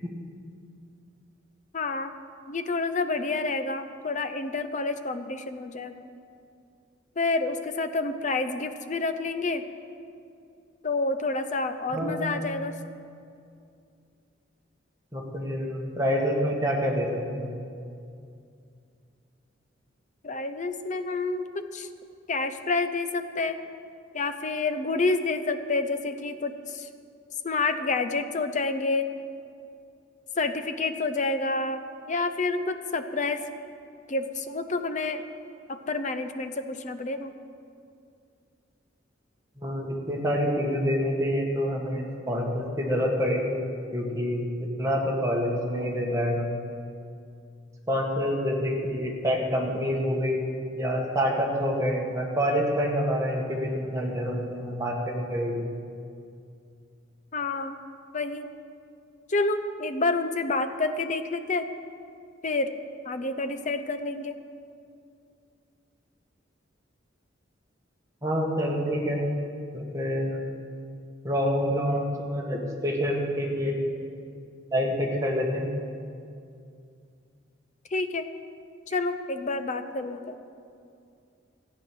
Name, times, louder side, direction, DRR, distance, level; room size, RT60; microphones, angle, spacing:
voice 1, 1.7-2.1 2.5-6.1 7.2-9.6 10.8-12.7 20.2-21.9 22.3-23.6 24.1-26.9 27.4-29.1 30.4-31.8 32.1-33.4 34.1-35.2 35.7-37.3 57.3-57.8 58.1-58.4 59.3-61.6 62.4-62.7 63.1-64.4 77.9-78.3 78.9-80.4, left 3 dB, 40° left, 9 dB, 0.7 m, -28 dB
voice 2, 11.9-12.2 15.1-17.5 39.6-43.6 43.9-44.5 44.8-46.5 47.9-50.5 50.8-55.6 68.2-69.3 69.7-70.4 71.2-73.7 74.7-75.7, equal, 15° right, -1 dB, 1.7 m, -27 dB
14.0 x 9.1 x 6.2 m, 2.4 s
head